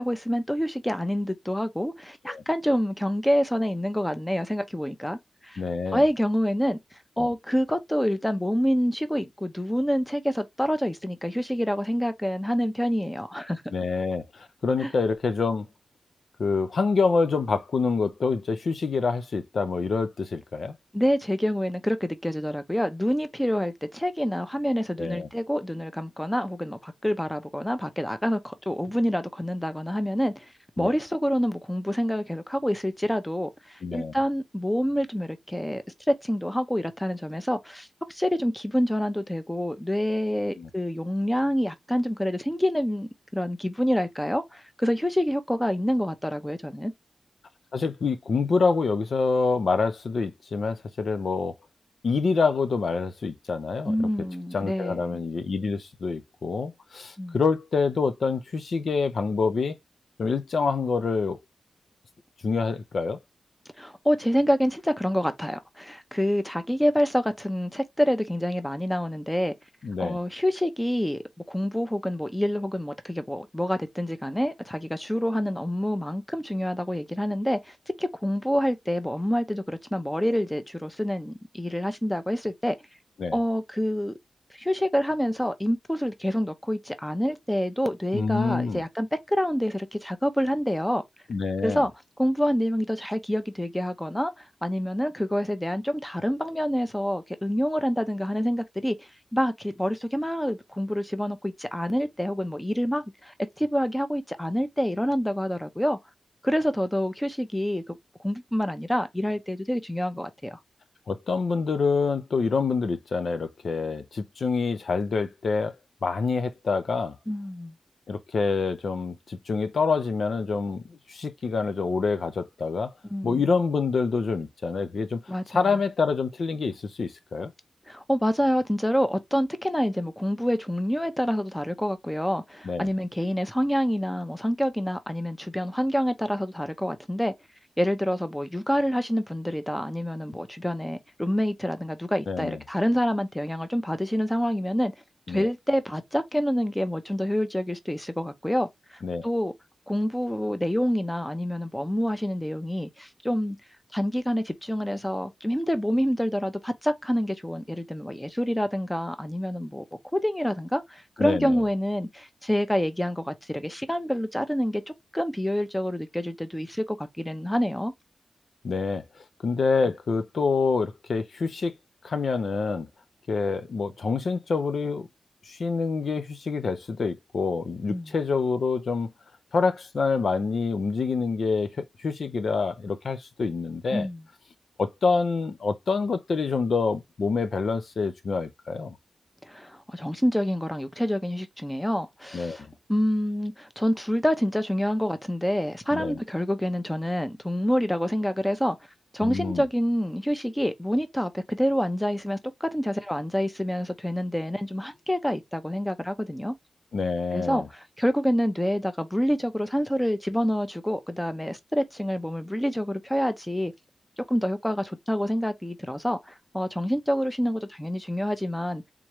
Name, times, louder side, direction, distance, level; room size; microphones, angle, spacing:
voice 1, 0.0-5.6 5.9-6.8 7.2-13.6 14.8-14.9 20.9-30.5 30.8-46.9 53.9-55.2 57.2-57.4 63.8-69.5 70.0-82.8 83.3-84.2 84.5-91.0 91.6-91.9 92.2-106.0 106.4-108.0 108.2-110.6 117.3-117.7 123.1-123.4 125.3-125.7 127.9-137.3 137.8-144.9 145.3-149.5 149.9-153.6 153.9-159.8 160.1-164.8 165.1-167.9 177.9-178.1 183.9-184.2 189.4-192.6 192.9-198.8 199.1-206.6 207.3-213.7 214.3-218.8, equal, 10° left, 0.8 m, -27 dB
voice 2, 5.6-6.0 7.2-7.3 13.7-15.7 16.4-20.8 25.0-25.3 30.8-30.9 33.8-34.1 40.6-40.7 47.7-51.5 52.0-54.1 54.5-59.8 60.2-61.4 62.4-63.2 69.8-70.2 83.2-83.4 88.1-88.8 91.3-91.8 111.1-115.8 116.0-117.2 118.1-122.9 123.2-125.2 125.5-127.5 132.6-132.9 142.3-142.6 145.3-145.5 149.0-149.3 161.2-161.6 168.6-171.7 172.0-172.9 173.3-175.1 175.5-179.1 179.5-184.1 184.8-189.0 192.3-192.6 195.9-196.2 199.2-199.6 206.9-207.7, left 4 dB, 75° left, 0.6 m, -26 dB
3.7 x 2.9 x 3.0 m
cardioid pair, 60°, 0 cm